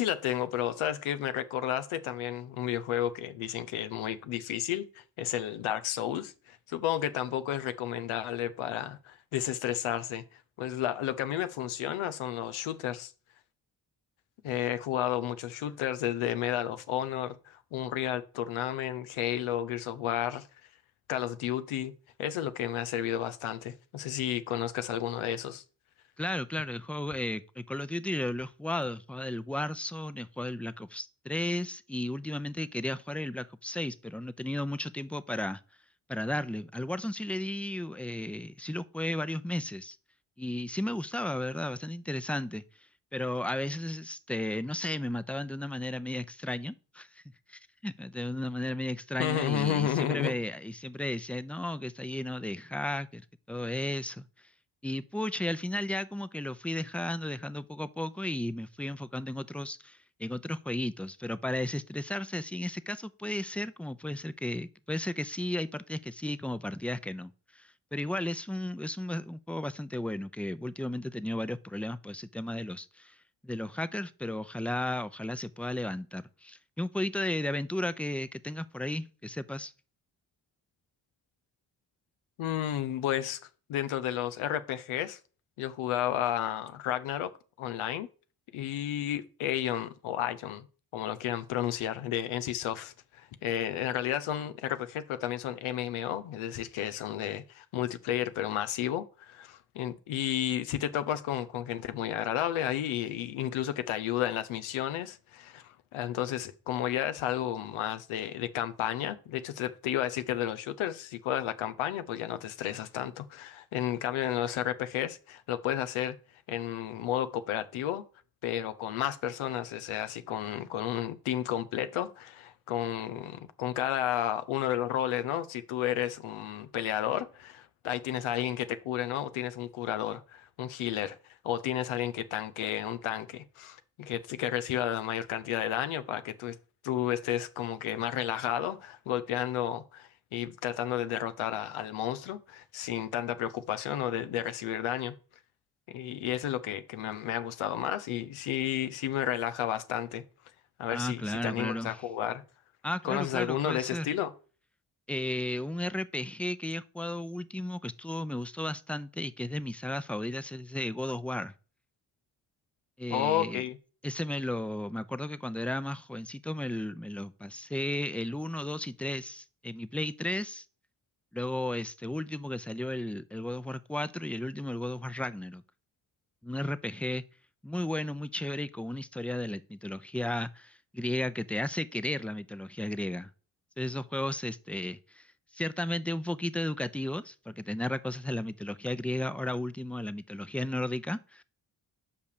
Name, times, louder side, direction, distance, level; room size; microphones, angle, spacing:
voice 1, 0.0-10.2 10.6-13.1 14.4-20.5 21.1-21.9 22.2-25.6 49.2-50.4 82.4-83.4 83.7-85.2 85.6-87.3 87.6-88.1 88.5-90.7 90.9-116.2 116.5-118.0 118.4-131.2 131.4-136.6 136.8-145.1 145.9-150.2 150.8-152.4 153.0-154.3 163.1-163.8, left 11 dB, 90° left, 0.7 m, -32 dB
voice 2, 26.2-35.6 36.1-40.0 40.4-42.6 43.1-47.2 47.5-53.2 53.5-54.3 54.8-73.2 73.4-79.7 150.9-152.0 152.8-154.1 155.1-161.5 163.0-163.6 164.0-170.6 171.3-175.6 176.4-177.2 177.6-183.3 183.8-185.2 185.5-191.4, left 1 dB, 5° left, 0.5 m, -34 dB
5.6 x 5.1 x 6.7 m
supercardioid pair, 45°, 48 cm